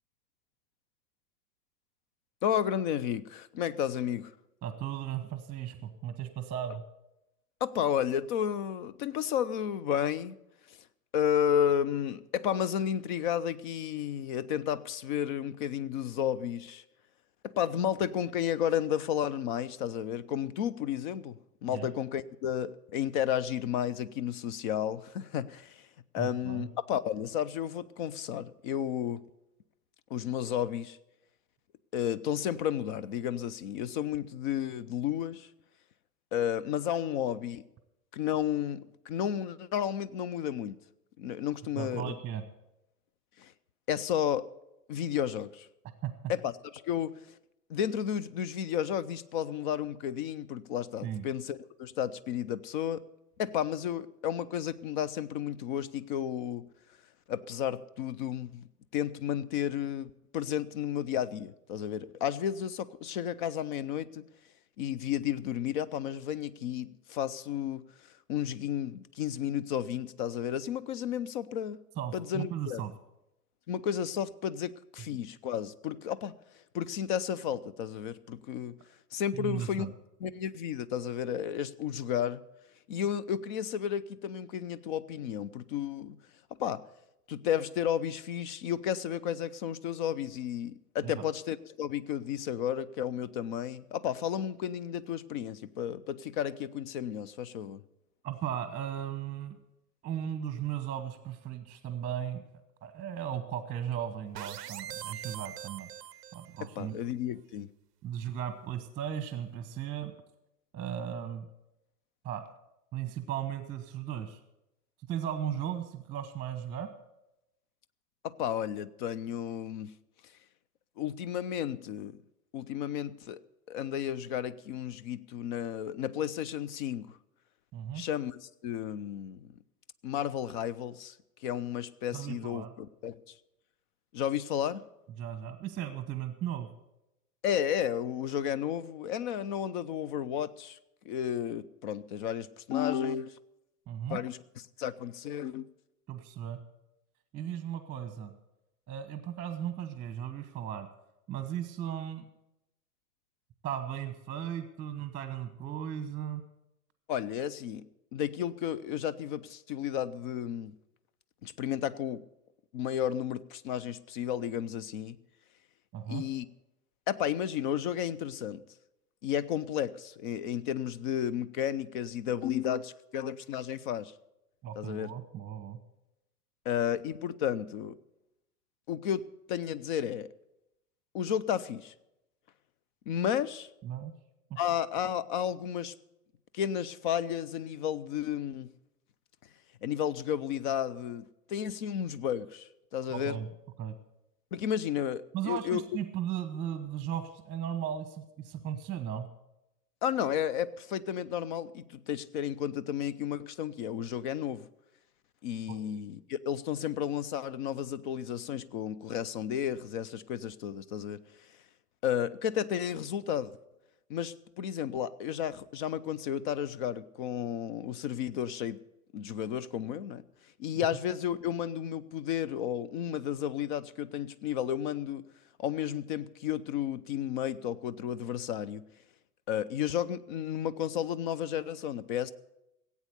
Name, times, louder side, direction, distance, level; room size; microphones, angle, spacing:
voice 1, 2.4-4.3 7.6-10.4 10.7-10.8 11.1-16.8 17.4-25.9 26.1-29.2 30.1-31.0 31.9-35.5 36.3-37.6 38.1-40.8 41.2-42.2 43.4-43.5 43.9-44.5 44.9-45.7 46.3-47.2 47.7-53.1 53.4-56.7 57.3-58.6 58.9-64.3 64.8-67.9 68.3-71.8 72.1-72.8 73.7-76.3 76.7-78.7 79.1-79.9 80.2-82.4 82.9-86.2 86.6-86.8 87.3-97.8 106.6-107.7 118.2-119.9 121.0-122.2 122.5-123.4 123.7-127.2 127.9-129.5 130.0-131.2 131.4-133.3 134.1-134.8 137.4-140.8 141.0-143.3 144.1-144.4 144.8-145.7 157.1-157.8 158.1-160.7 161.4-162.2 162.7-165.2 166.1-166.5 167.1-168.6 169.2-174.1 174.8-175.1 176.7-178.0 178.9-180.3 181.1-181.9 183.1-183.7 184.6-185.9 186.5-188.7 189.8-193.4 194.5-195.8 200.0-204.7 205.4-211.2 212.0-213.6 214.1-218.8 219.1-220.2 220.6-225.3 225.6-228.8 229.5-232.3, left 10 dB, 35° left, 0.5 m, -32 dB
voice 2, 4.6-6.8 21.7-21.9 26.2-26.7 41.8-42.4 46.0-46.1 51.0-51.2 72.0-72.9 79.3-79.9 91.0-91.2 98.2-99.6 100.0-102.4 102.8-105.9 106.3-107.0 108.0-110.1 110.7-111.5 112.2-112.4 112.9-114.4 115.1-116.9 127.7-128.0 132.1-132.7 135.2-136.7 143.9-144.2 146.1-146.6 147.3-148.3 148.9-150.9 151.3-152.3 153.6-156.4 165.9-166.2 174.6-175.8 183.8-184.1 184.5-184.6 193.1-193.5 193.8-194.0 195.3-199.3 205.7-205.8, right 10 dB, 20° right, 1.0 m, -36 dB
sound 1, 104.4-106.8, right 11 dB, 85° right, 0.6 m, -43 dB
17.0 x 8.4 x 6.7 m
figure-of-eight pair, 105°, 47 cm